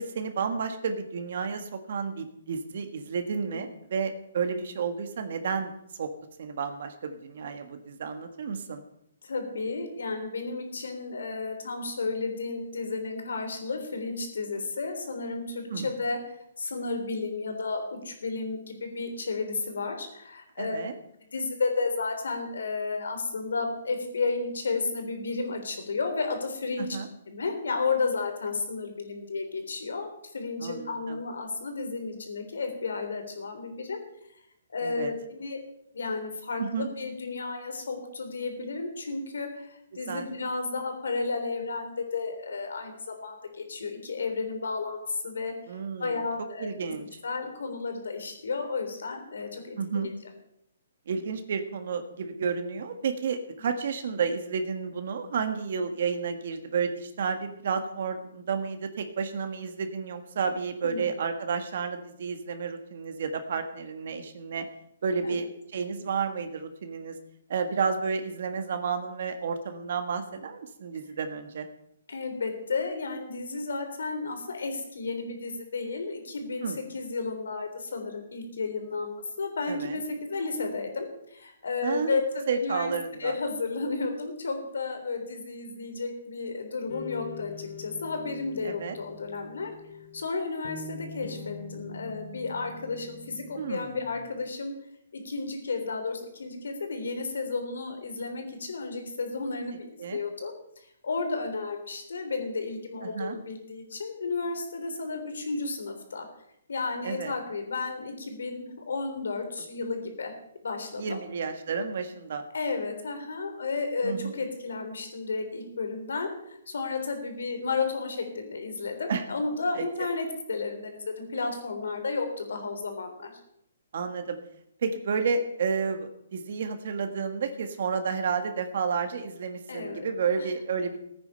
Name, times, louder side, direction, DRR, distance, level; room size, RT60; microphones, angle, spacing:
voice 1, 0.0-5.7 6.0-6.1 6.4-8.8 15.7-15.9 20.6-20.9 26.8-27.1 30.6-31.2 34.8-35.1 36.6-36.9 40.1-40.3 45.7-46.2 46.6-47.2 49.8-50.1 51.1-64.7 65.0-67.2 67.5-71.7 76.6-76.8 79.7-80.0 81.8-82.2 82.5-83.3 88.6-88.9 93.6-93.9 100.0-100.2 103.0-103.3 107.0-107.3 111.0-112.4 114.0-114.3 119.1-119.2 119.7-119.9 123.9-124.4 124.8-131.0, right 5 dB, 55° right, 7 dB, 1.5 m, -31 dB
voice 2, 9.2-16.2 16.6-20.8 21.3-26.9 27.3-34.0 34.7-35.6 35.9-39.7 40.0-42.9 43.2-45.5 46.0-46.7 47.2-50.1 60.8-61.1 65.2-65.4 72.1-79.1 79.4-82.9 83.2-89.7 90.1-94.7 95.1-100.5 101.0-106.3 106.7-110.3 110.6-111.2 112.5-116.3 116.7-123.3 129.7-130.0, left 4 dB, 85° left, 5 dB, 3.5 m, -32 dB
sound 1, 86.9-94.3, left 6 dB, 55° left, 2.2 m, -43 dB
15.5 x 9.3 x 5.6 m, 0.77 s
hypercardioid pair, 165°, 0 cm